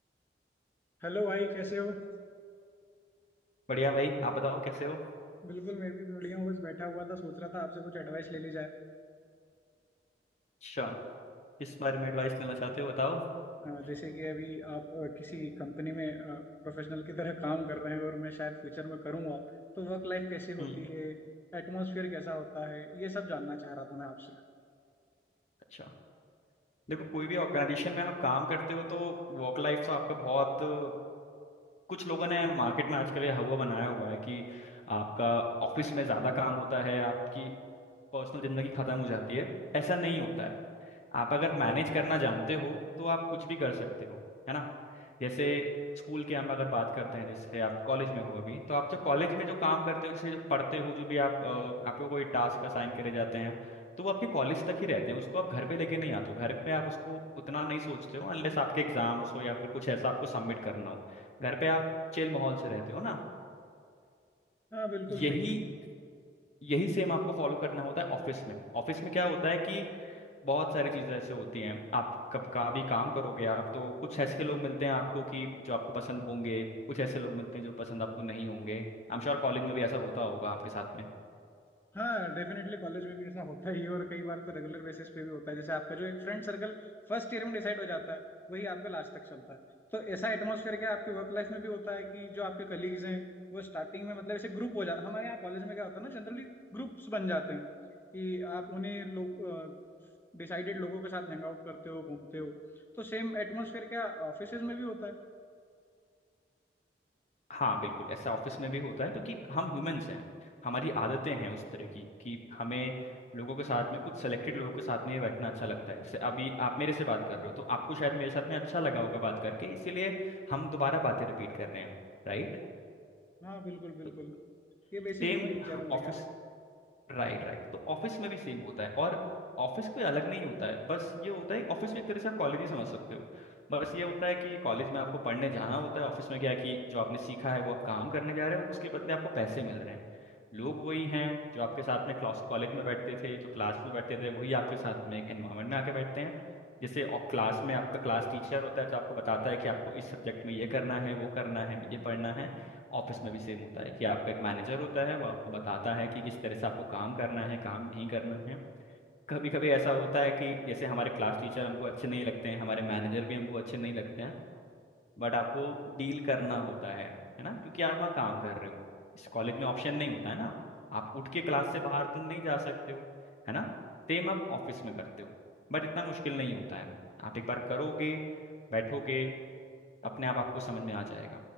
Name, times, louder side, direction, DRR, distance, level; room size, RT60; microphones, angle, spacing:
voice 1, 1.0-2.0 5.4-8.7 13.6-19.4 19.8-21.2 21.5-24.4 64.7-65.5 81.9-86.7 87.1-88.2 88.5-89.6 89.9-93.3 93.5-97.6 98.1-99.7 100.3-102.5 102.9-105.2 123.4-124.4 124.9-126.2, left 1 dB, 10° left, 6 dB, 0.7 m, -38 dB
voice 2, 3.7-5.0 10.6-11.0 11.6-13.2 13.8-14.0 20.6-20.8 25.7-25.9 26.9-30.9 31.9-37.5 38.1-40.5 41.1-44.2 44.5-44.6 45.0-45.7 46.1-57.2 57.5-61.8 62.1-63.2 65.1-65.6 66.6-72.0 72.3-78.8 79.1-81.1 107.5-110.2 110.6-112.9 113.3-121.9 122.2-122.5 125.2-126.2 127.1-127.6 127.9-129.2 129.6-140.0 140.5-146.3 146.8-158.6 159.3-164.3 165.2-168.8 169.1-170.5 170.9-173.0 173.5-173.7 174.1-175.3 175.7-178.2 178.7-179.3 180.2-181.4, left 1 dB, 40° left, 4 dB, 1.0 m, -33 dB
11.0 x 6.3 x 8.3 m, 2.3 s
head